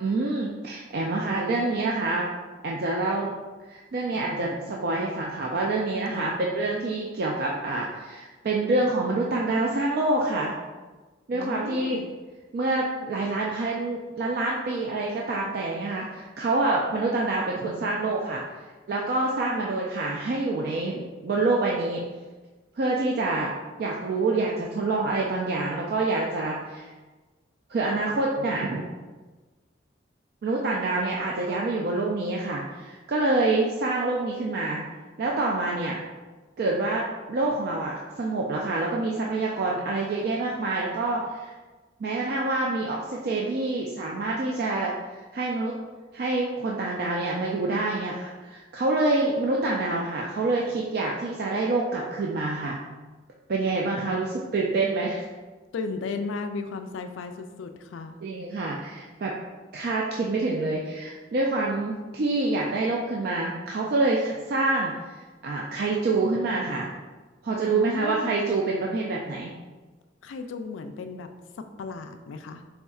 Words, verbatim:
อืมแอมนะคะเรื่องนี้นะคะแอมจะเล่าเรื่องนี้แอมจะสปอยให้ฟังค่ะว่าเรื่องนี้นะคะเป็นเรื่องที่เกี่ยวกับอ่าเป็นเรื่องของมนุษย์ต่างดาวสร้างโลกค่ะด้วยความที่เมื่อหลายล้านพันล้านล้านปีอะไรก็ตามแต่เนี่ยค่ะเขาอ่ะมนุษย์ต่างดาวเป็นคนสร้างโลกค่ะแล้วก็สร้างมาโดยค่ะให้อยู่ในบนโลกใบนี้เพื่อที่จะอยากรู้อยากจะทดลองอะไรบางอย่างแล้วก็อยากจะเผื่ออนาคตน่ะ มนุษย์ต่างดาวเนี่ยอาจจะย้ายมาอยู่บนโลกนี้อะค่ะก็เลยสร้างโลกนี้ขึ้นมาแล้วต่อมาเนี่ยเกิดว่าโลกของเราอะสงบแล้วค่ะแล้วก็มีทรัพยากรอะไรเยอะแยะมากมายแล้วก็แม้กระทั่งว่ามีออกซิเจนที่สามารถที่จะให้มนุษย์ให้คนต่างดาวเนี่ยมาอยู่ได้เนี่ยค่ะเขาเลยมนุษย์ต่างดาวค่ะเขาเลยคิดอยากที่จะได้โลกกลับคืนมาค่ะเป็นไงบ้างคะรู้สึกตื่นเต้นไหม ตื่นเต้นมากมีความไซไฟสุดๆค่ะจริงค่ะแบบคาดคิดไม่ถึงเลยด้วยความที่อยากได้โลกขึ้นมาเขาก็เลยสร้างอ่าไคจูขึ้นมาค่ะพอจะรู้ไหมคะว่าไคจูเป็นประเภทแบบไหน ไคจูเหมือนเป็นแบบสัตว์ประหลาดไหมคะ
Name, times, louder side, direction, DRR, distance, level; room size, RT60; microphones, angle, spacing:
voice 1, 0.0-2.3 2.6-3.3 3.7-10.5 11.3-12.0 12.5-18.4 18.9-22.0 22.8-23.5 23.8-26.9 27.7-28.8 30.4-34.8 35.2-36.0 36.6-41.5 42.0-44.9 45.3-45.7 46.1-52.8 53.5-55.3 58.2-59.3 59.7-64.9 65.4-66.9 67.4-69.5, right 2 dB, 55° right, -2 dB, 0.4 m, -26 dB
voice 2, 11.3-12.1 54.1-54.2 55.7-58.2 67.7-68.4 70.2-71.3 71.8-72.6, left 4 dB, 90° left, 7 dB, 0.3 m, -35 dB
4.2 x 3.4 x 2.3 m, 1.3 s
head